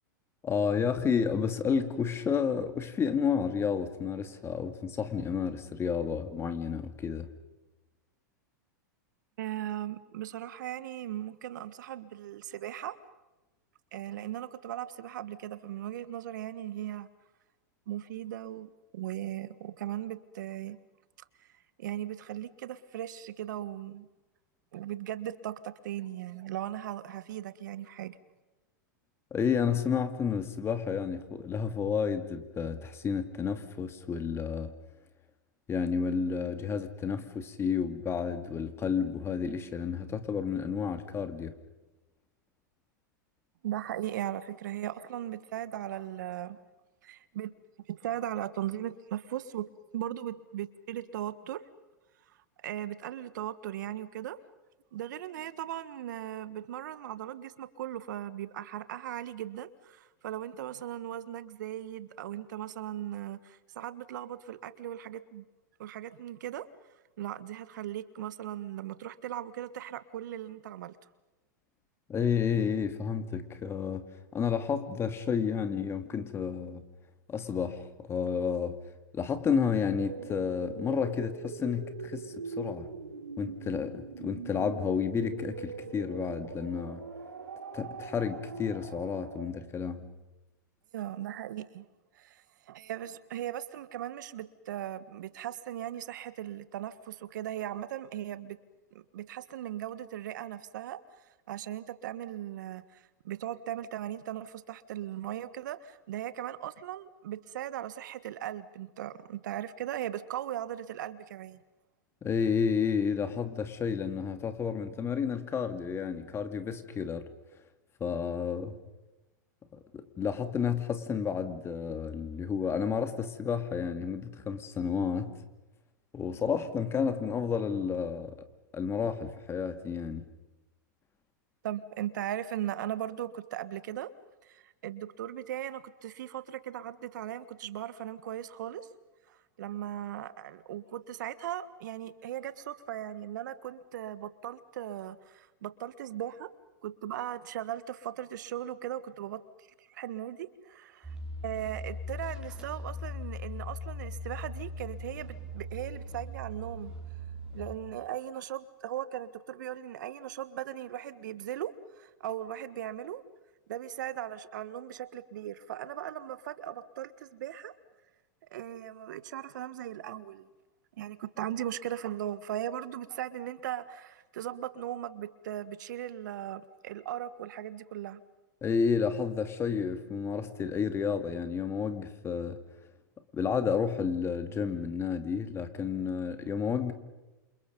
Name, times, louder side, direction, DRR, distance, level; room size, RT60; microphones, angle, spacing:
voice 1, 0.4-7.3 29.3-34.7 35.7-41.5 72.1-74.0 74.3-76.9 77.3-78.8 79.1-82.9 83.4-87.0 87.7-90.0 112.2-117.3 118.0-118.7 119.9-125.3 126.1-128.4 128.7-130.3 178.6-182.6 183.3-186.9, left 6 dB, 25° left, 9 dB, 2.5 m, -31 dB
voice 2, 9.4-13.0 13.9-17.1 17.9-20.8 21.8-24.1 24.7-28.2 43.6-46.6 47.0-47.5 47.9-49.7 49.9-51.6 52.6-54.4 54.9-65.4 65.8-66.7 67.2-71.0 90.9-91.8 92.1-98.6 98.9-101.0 101.5-111.6 131.6-134.1 134.4-138.9 139.3-146.5 146.8-151.1 151.4-156.9 157.5-163.2 163.7-167.7 168.5-170.5 171.0-178.2, right 12 dB, 70° right, 14 dB, 1.5 m, -38 dB
sound 1, 80.0-89.5, right 5 dB, 85° right, 3.3 m, -42 dB
sound 2, 151.0-157.8, left 1 dB, 10° right, 4.9 m, -40 dB
29.0 x 28.0 x 5.3 m, 1.1 s
hypercardioid pair, 110°, 10 cm